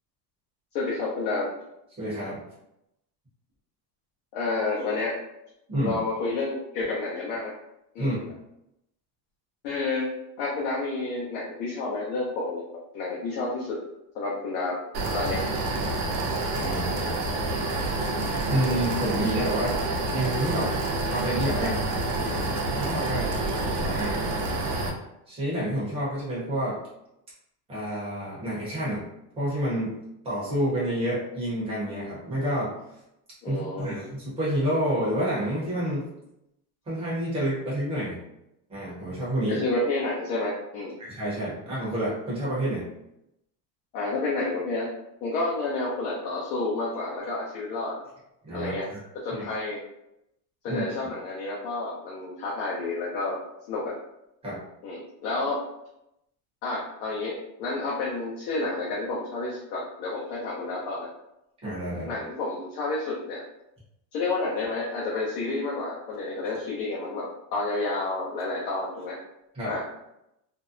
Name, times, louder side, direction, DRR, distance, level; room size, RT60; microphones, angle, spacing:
voice 1, 0.7-1.5 4.3-5.2 5.8-7.5 7.9-8.1 9.6-10.1 10.4-12.6 12.9-13.8 14.1-14.8 15.1-15.4 22.2-22.6 33.4-34.0 39.5-41.0 43.9-44.9 45.2-48.0 48.5-48.9 49.2-49.8 50.6-53.4 53.7-54.0 54.8-55.6 56.6-61.1 62.1-63.4 64.1-67.2 67.5-69.2 69.7-69.8, left 3 dB, 65° left, -5 dB, 0.7 m, -30 dB
voice 2, 2.0-2.4 5.7-6.0 8.0-8.2 16.5-17.2 18.5-19.8 20.1-20.8 21.1-21.8 22.8-23.4 23.9-24.2 25.3-26.8 27.7-29.1 29.4-30.0 30.2-32.7 33.5-36.0 36.9-38.2 38.7-39.6 41.0-42.8 48.4-49.0 49.4-49.5 50.7-50.8 54.4-54.6 61.6-62.1 69.5-69.8, right 1 dB, 10° right, -8 dB, 0.7 m, -29 dB
sound 1, 14.9-24.9, right 2 dB, 85° right, 0.7 m, -28 dB
2.6 x 2.0 x 2.4 m, 0.85 s
supercardioid pair, 170°, 50 cm